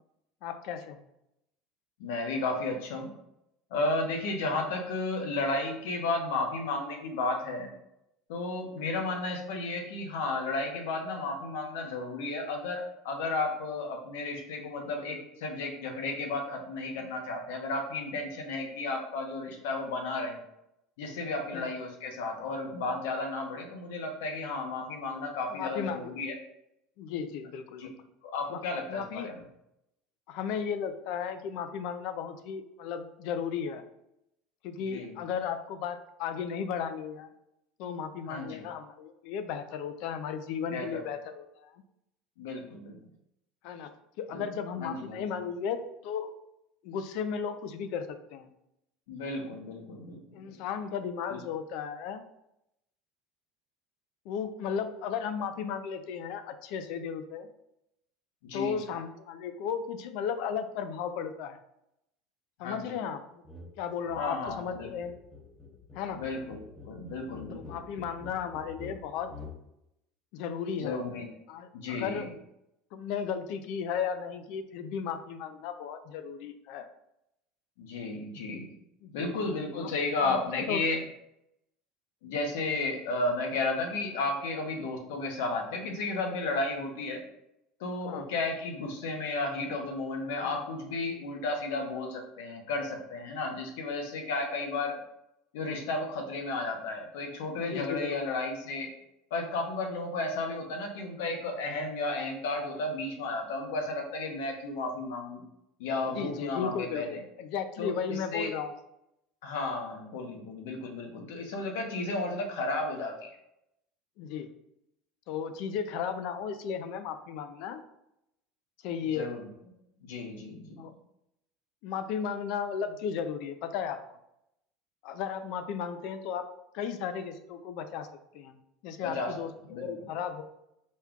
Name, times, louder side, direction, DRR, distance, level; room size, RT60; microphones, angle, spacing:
voice 1, 0.4-1.0 8.8-8.9 21.5-21.6 25.5-26.1 27.0-27.9 28.5-28.6 28.9-29.3 30.3-33.8 34.6-37.3 37.8-41.8 43.6-43.9 44.2-45.8 46.0-46.3 46.8-48.5 50.3-52.2 54.3-57.5 58.5-61.6 62.6-63.4 63.8-65.3 65.9-66.2 67.5-69.3 70.3-71.0 71.5-72.3 72.9-76.9 79.0-79.5 79.8-79.9 80.2-80.8 88.1-88.2 90.4-90.6 97.6-98.3 106.1-108.7 114.2-114.5 115.3-117.8 118.8-119.3 120.8-120.9 121.8-124.0 125.0-126.4 126.7-128.1 128.3-128.6 128.8-130.4, left 7 dB, 50° left, 9 dB, 0.4 m, -35 dB
voice 2, 2.0-3.1 3.7-7.7 8.3-20.4 21.0-26.4 27.8-27.9 28.2-29.4 34.8-35.1 38.3-38.6 40.7-41.0 42.4-43.0 44.3-44.4 44.8-45.2 49.1-50.6 51.3-51.4 58.4-58.8 62.6-63.0 64.1-64.9 66.1-66.6 66.9-67.8 70.7-71.3 71.7-72.3 77.8-78.7 79.1-81.0 82.2-87.2 87.8-95.0 95.5-98.9 99.3-105.4 105.8-107.2 107.8-108.5 109.4-113.3 119.1-119.4 120.0-120.8 129.0-129.3 129.7-130.1, left 3 dB, 85° left, 3 dB, 0.9 m, -33 dB
sound 1, 63.4-63.7 64.0-69.6, left 4 dB, 10° left, 0.6 m, -48 dB
4.2 x 2.3 x 3.6 m, 0.81 s
cardioid pair, 180°, 0 cm